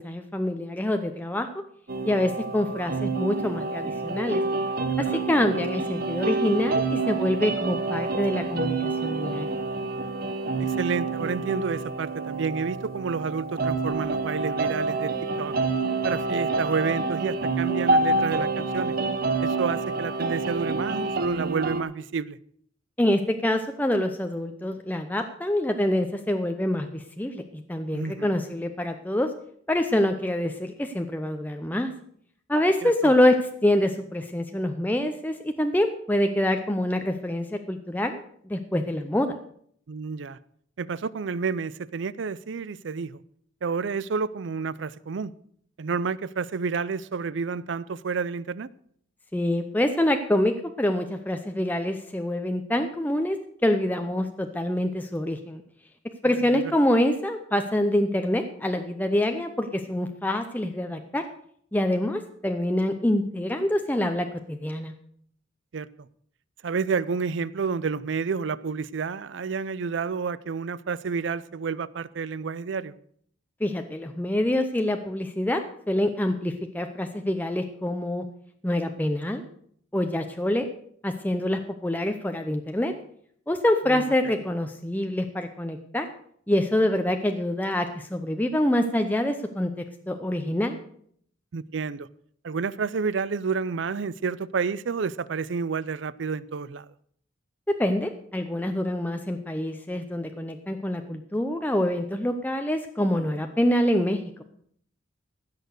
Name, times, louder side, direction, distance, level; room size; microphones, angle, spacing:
voice 1, 0.0-1.5 2.0-4.4 5.0-9.6 23.0-29.3 29.7-31.9 32.5-39.4 49.3-53.4 53.6-55.6 56.2-61.2 61.7-64.9 73.6-75.6 75.9-78.2 78.6-79.4 79.9-80.7 81.0-82.9 83.5-86.1 86.5-90.8 97.8-104.3, left 1 dB, 10° left, 0.6 m, -26 dB
sound 1, 1.9-21.8, right 3 dB, 50° right, 1.0 m, -27 dB
voice 2, 10.6-15.1 15.4-15.5 16.0-19.0 19.4-22.4 27.9-28.3 32.8-33.1 39.9-40.4 40.8-43.2 43.6-45.3 45.8-48.7 56.3-56.4 65.7-65.9 66.6-72.9 83.9-84.4 91.5-92.1 92.4-96.9, right 5 dB, 65° right, 0.5 m, -30 dB
15.0 x 6.7 x 6.5 m
head